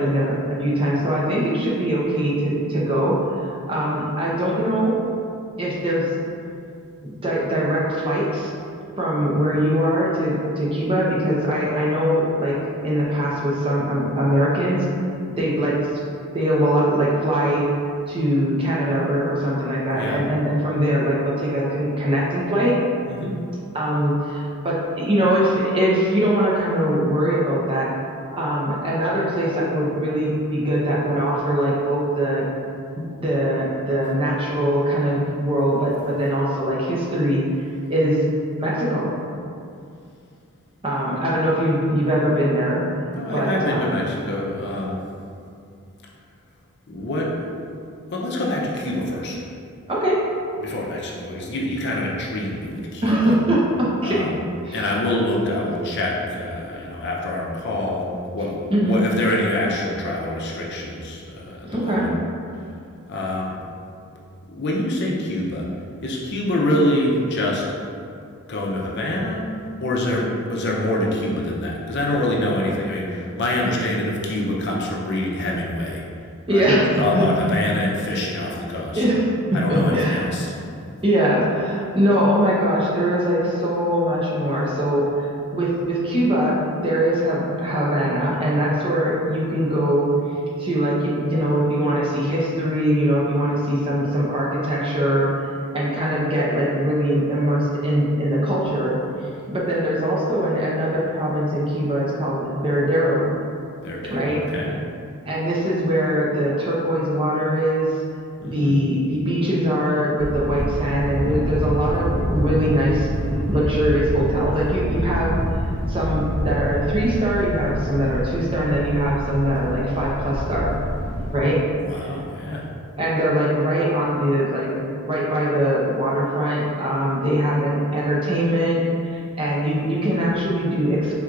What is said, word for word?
been there a few times, so I think it should be okay to to go. Um, I don't know if there's di direct flights from where you are to to Cuba because I I know, like, in the past with some Am Americans, they'd, like, s they will have to, like, fly to Canada or or something like that, Yeah. and and then from there, like, they'll take a con connecting flight. Um, but, you know, if if you don't wanna kinda worry about that, um, another place that would really be good that would offer, like, both the the the natural kind of world, but but then also, like, history is Mexico. Um, I don't know if you've you've ever been there, I but, have been to um Mexico, um what well, let's go back to Cuba first Okay. before Mexico, because you you kind of intrigued me with Cuba. Okay. Um, and I will look, I will check, uh, you know, after our call, what what Mhm. if there are any actual travel restrictions, uh, at the Okay. moment. Um, when you say Cuba, is Cuba really just going to Havana, or is there is there more to Cuba than that? 'Cause I don't really know anything. I mean, my understanding of Cuba comes from reading Hemingway, right? Yeah. About Havana and fishing off the coast. I don't know anything else. Yeah. No, oh my gosh, there is, like, so much more. So, with with Cuba, there is Hav Havana, and that's where you can go to, like, y you know, if you wanna see history, you know, if you wanna see some some architecture and kind of get, like, really immersed in in the culture. But then there's also an another province in Cuba, it's called Veradero, Veradero, right? okay. And this is where the turquoise water is, Mhm. the the beaches are with the white sand, and there there's a lot of really nice luxurious hotels. Like, you you have some that are three-star, you have some that are two-star, and then you have some that are, like, five plus star, right? Wow, yeah. And they're, like, right on the like, right by the waterfront. Um, they have an entertainment, and you you can actually do ex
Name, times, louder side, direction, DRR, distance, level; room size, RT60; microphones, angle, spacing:
voice 1, 0.0-5.0 5.6-6.1 7.0-8.5 9.0-12.6 12.8-14.9 15.4-15.8 16.3-17.7 18.1-22.8 23.7-27.9 28.3-32.5 33.2-37.4 37.9-38.2 38.6-39.1 40.8-42.8 43.3-43.9 49.9-50.2 53.0-54.3 54.6-54.8 58.7-59.0 61.6-62.1 76.5-76.9 77.1-77.3 78.9-79.2 79.5-80.2 81.0-90.1 90.6-98.9 99.5-103.3 104.1-104.4 105.3-107.9 108.4-115.4 115.9-120.7 121.3-121.6 123.0-124.7 125.1-131.2, equal, 25° right, -5 dB, 0.7 m, -22 dB
voice 2, 23.0-23.4 43.1-45.0 46.9-47.6 48.1-49.4 50.6-53.3 54.0-54.3 54.7-58.1 58.3-62.1 63.1-63.6 64.5-65.7 66.0-67.7 68.5-69.5 69.8-76.0 76.5-76.7 77.0-79.0 79.5-80.5 103.8-104.7 108.4-108.8 121.8-122.7, left 1 dB, 50° left, -2 dB, 0.5 m, -25 dB
Thunder, 110.2-121.4, equal, 25° left, 0.9 m, -26 dB
4.4 x 3.6 x 2.4 m, 2.5 s
head